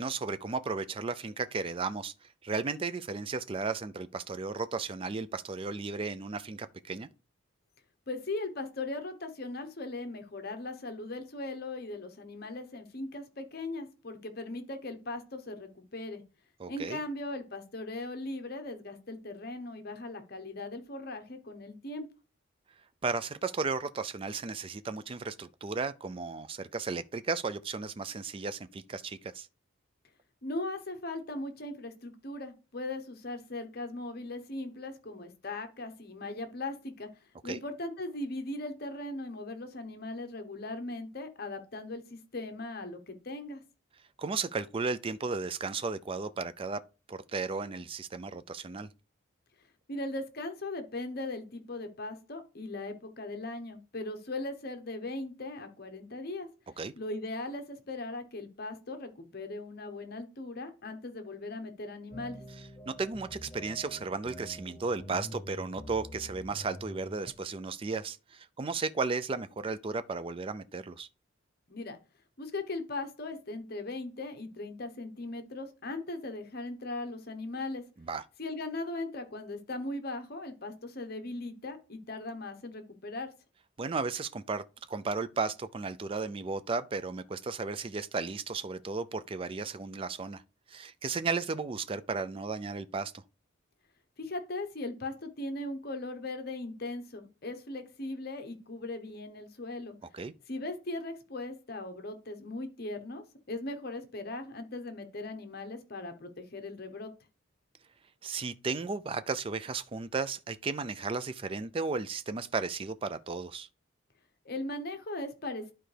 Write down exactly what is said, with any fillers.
¿no? Sobre cómo aprovechar la finca que heredamos. ¿Realmente hay diferencias claras entre el pastoreo rotacional y el pastoreo libre en una finca pequeña? Pues sí, el pastoreo rotacional suele mejorar la salud del suelo y de los animales en fincas pequeñas porque permite que el pasto se recupere. Ok. En cambio, el pastoreo libre desgasta el terreno y baja la calidad del forraje con el tiempo. Para hacer pastoreo rotacional se necesita mucha infraestructura, como cercas eléctricas, o hay opciones más sencillas en fincas chicas. No hace falta mucha infraestructura. Puedes usar cercas móviles simples como estacas y malla plástica. Ok. Lo importante es dividir el terreno y mover los animales regularmente, adaptando el sistema a lo que tengas. ¿Cómo se calcula el tiempo de descanso adecuado para cada portero en el sistema rotacional? Mira, el descanso depende del tipo de pasto y la época del año, pero suele ser de veinte a cuarenta días. Ok. Lo ideal es esperar a que el pasto recupere una buena altura antes de volver a meter animales. No tengo mucha experiencia observando el crecimiento del pasto, pero noto que se ve más alto y verde después de unos días. ¿Cómo sé cuál es la mejor altura para volver a meterlos? Mira, busca que el pasto esté entre veinte y treinta centímetros antes de dejar entrar a los animales. Va. Si el ganado entra cuando está muy bajo, el pasto se debilita y tarda más en recuperarse. Bueno, a veces compar- comparo el pasto con la altura de mi bota, pero me cuesta saber si ya está listo, sobre todo porque varía según la zona. ¿Qué señales debo buscar para no dañar el pasto? Fíjate si el pasto tiene un color verde intenso, es flexible y cubre bien el suelo. Ok. Si ves tierra expuesta o brotes muy tiernos, es mejor esperar antes de meter animales para proteger el rebrote. Si tengo vacas y ovejas juntas, ¿hay que manejarlas diferente o el sistema es parecido para todos? El manejo es parecido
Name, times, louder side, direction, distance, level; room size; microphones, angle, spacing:
voice 1, 0.0-7.1 16.6-17.0 23.0-29.5 37.4-37.6 44.2-46.8 47.1-48.9 56.8-56.9 62.9-71.1 78.0-78.2 83.8-90.4 90.7-93.2 100.1-100.3 108.2-113.7, right 4 dB, 25° right, 0.3 m, -34 dB
voice 2, 8.1-16.2 16.7-22.1 30.4-37.1 37.4-43.6 49.9-56.5 57.0-62.4 71.7-72.0 72.4-77.8 78.4-83.3 94.2-99.9 100.5-107.1 114.4-115.7, left 2 dB, 45° left, 1.0 m, -39 dB
sound 1, 62.1-67.3, equal, 15° left, 0.6 m, -46 dB
11.5 x 4.4 x 3.3 m
head